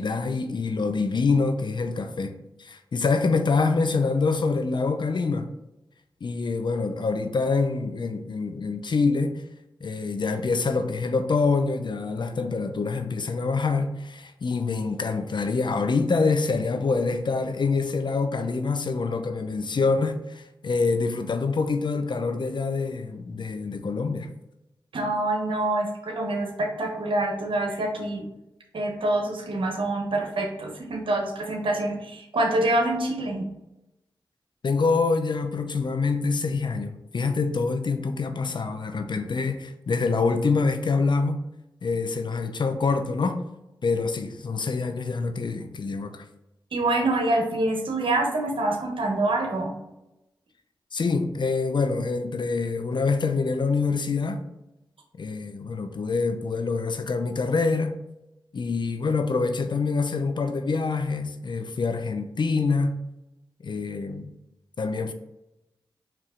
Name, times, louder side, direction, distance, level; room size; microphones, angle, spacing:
voice 1, 0.0-5.5 6.2-9.4 9.8-24.3 34.6-41.4 41.8-43.4 43.8-46.2 50.9-54.4 55.2-58.0 58.5-62.9 63.6-64.3 64.8-65.1, left 4 dB, 60° left, 0.6 m, -26 dB
voice 2, 24.9-28.3 28.7-33.4 46.7-49.7, right 2 dB, 80° right, 1.0 m, -26 dB
4.5 x 3.0 x 3.7 m
cardioid pair, 45°, 9 cm